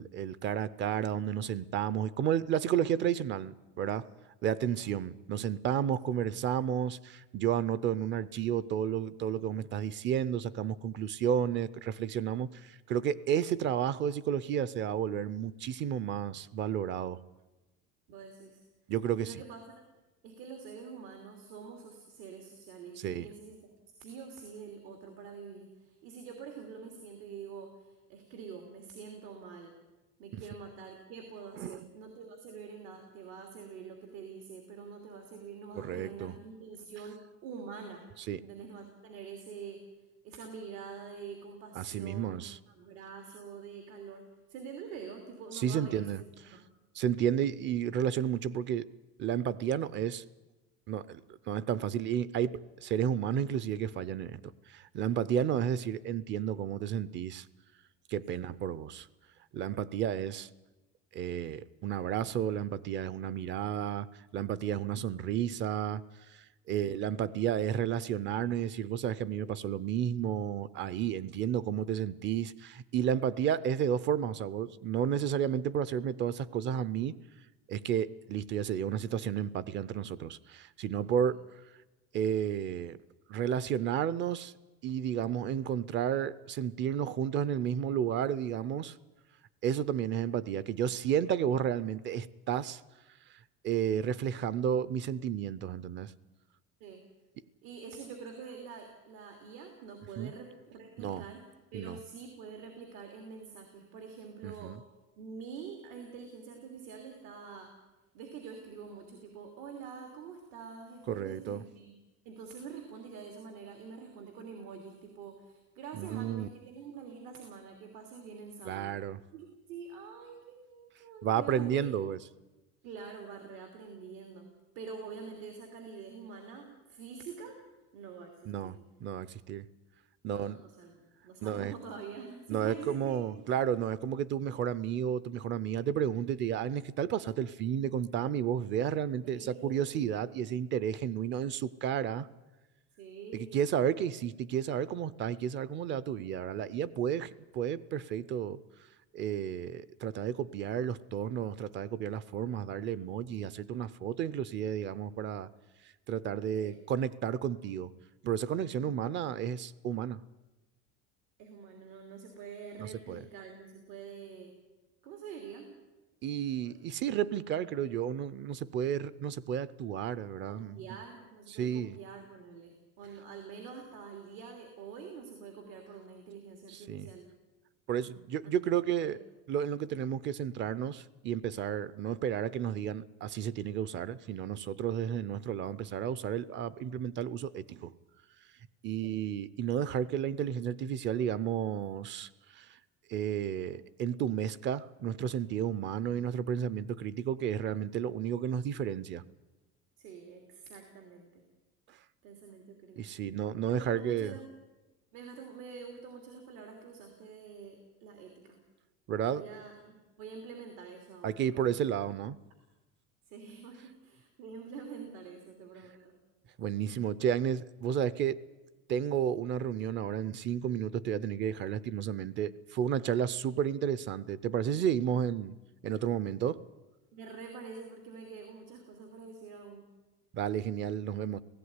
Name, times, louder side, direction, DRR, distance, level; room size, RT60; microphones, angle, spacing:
voice 1, 0.0-4.1 4.4-17.2 18.9-19.3 23.0-23.3 30.3-30.4 31.6-31.9 35.8-36.3 38.3-38.4 41.8-42.6 45.5-46.2 46.9-48.9 49.2-50.2 50.9-51.2 51.5-54.4 54.7-57.5 58.1-59.1 59.5-60.5 61.1-64.1 64.3-66.0 66.3-77.1 77.7-81.4 82.1-83.0 83.3-84.5 84.8-89.0 89.6-92.8 93.6-96.1 100.2-100.3 101.0-101.2 101.7-102.0 104.4-104.8 111.1-111.6 115.9-116.5 118.7-119.2 121.2-122.2 128.5-128.8 129.0-129.7 130.2-130.6 131.4-131.7 132.5-142.3 143.3-148.6 149.1-155.5 156.1-157.9 158.2-160.2 162.8-163.2 166.2-170.8 171.5-172.0 176.7-177.1 177.9-179.2 179.5-187.9 188.8-192.7 193.1-199.2 203.0-204.4 209.1-209.4 211.2-212.4 216.6-218.4 218.9-225.6 225.8-226.6 230.3-231.4, right 9 dB, 40° right, 19 dB, 0.6 m, -32 dB
voice 2, 18.1-18.6 19.2-19.6 20.2-23.6 23.9-29.7 30.2-38.0 38.4-39.8 40.2-42.4 42.7-46.2 46.5-46.6 58.3-58.5 66.7-66.9 81.2-81.3 96.8-97.0 97.6-101.4 101.7-104.8 105.2-107.7 108.1-112.0 112.2-118.9 119.3-122.1 122.8-124.5 124.7-127.6 127.9-128.7 130.3-133.2 139.2-140.5 143.0-143.6 156.6-156.8 158.7-158.9 161.4-164.5 165.0-165.7 166.6-166.7 170.5-177.3 178.4-178.6 179.0-179.2 189.0-189.1 200.0-201.4 202.2-203.0 203.6-204.5 205.1-208.6 209.3-211.7 213.3-216.1 223.0-223.2 227.1-229.9, right 6 dB, 85° right, 4 dB, 3.2 m, -46 dB
17.0 x 15.5 x 9.7 m, 1.1 s
cardioid pair, 165°, 29 cm